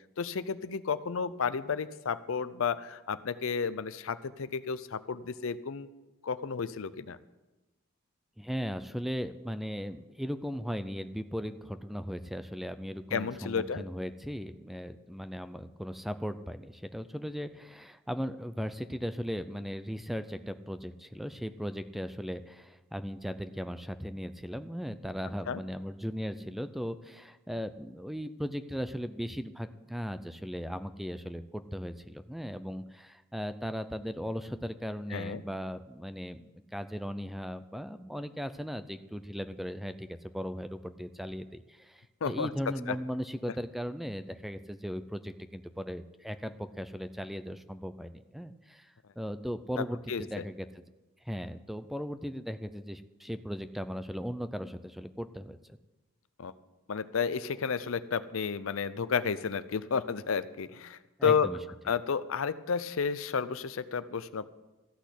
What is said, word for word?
তো সেক্ষেত্রে কি কখনো পারিবারিক সাপোর্ট বা আপনাকে মানে সাথে থেকে কেউ সাপোর্ট দিছে এরকম কখনো হয়েছিল কিনা? হ্যাঁ, আসলে মানে এরকম হয়নি। এর বিপরীত ঘটনা হয়েছে। আসলে আমি এরকম কেমন ছিল এটা? সম্মুখীন হয়েছি। অ্যা মানে আমার কোনো সাপোর্ট পাইনি। সেটা হচ্ছে হলো যে আমার ভার্সিটির আসলে মানে রিসার্চ একটা প্রজেক্ট ছিল। সেই প্রজেক্টে আসলে আমি যাদেরকে আমার সাথে নিয়েছিলাম, হ্যাঁ? তারা হা আচ্ছা। মানে আমার জুনিয়র ছিল। তো অ্যা ওই প্রজেক্টের আসলে বেশিরভাগ কাজ আসলে আমাকেই আসলে করতে হয়েছিল, হ্যাঁ? এবং আ তারা তাদের অলসতার কারণে হ্যাঁ, বা মানে কাজের অনীহা বা অনেকে আছে না যে একটু ঢিলামি করে, হ্যাঁ ঠিক আছে বড় ভাইয়ের উপর দিয়ে চালিয়ে দেই। ও তো এই আচ্ছা, ধরনের আচ্ছা। মন মানসিকতার কারণে দেখা গেছে যে ওই প্রজেক্টটা কিন্তু পরে একার পক্ষে আসলে চালিয়ে যাওয়া সম্ভব হয়নি। হ্যাঁ? হ্যাঁ, আ তো তারপর কি পরবর্তীতে হইছে? দেখা গেছে যে হ্যাঁ, তো পরবর্তীতে দেখা গেছে যে সেই প্রজেক্টটা আমার আসলে অন্য কারো সাথে আসলে করতে হয়েছে। ও মানে তাই সেখানে আসলে একটা আপনি মানে ধোঁকা খাইছেন আরকি বলা যায় আরকি। তো একদমই আ সঠিক। তো আরেকটা শেষ সর্বশেষ একটা প্রশ্ন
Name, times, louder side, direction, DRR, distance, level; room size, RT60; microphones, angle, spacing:
voice 1, 0.2-5.9 6.2-7.2 13.1-13.8 25.5-25.6 35.1-35.4 42.2-42.5 50.1-50.4 56.4-56.5 56.9-61.5 61.9-64.5, left 6 dB, 70° left, 15 dB, 0.5 m, -32 dB
voice 2, 8.4-50.8 51.2-55.8 61.2-61.6, equal, ahead, 11 dB, 0.4 m, -37 dB
14.5 x 6.1 x 8.3 m, 1.1 s
head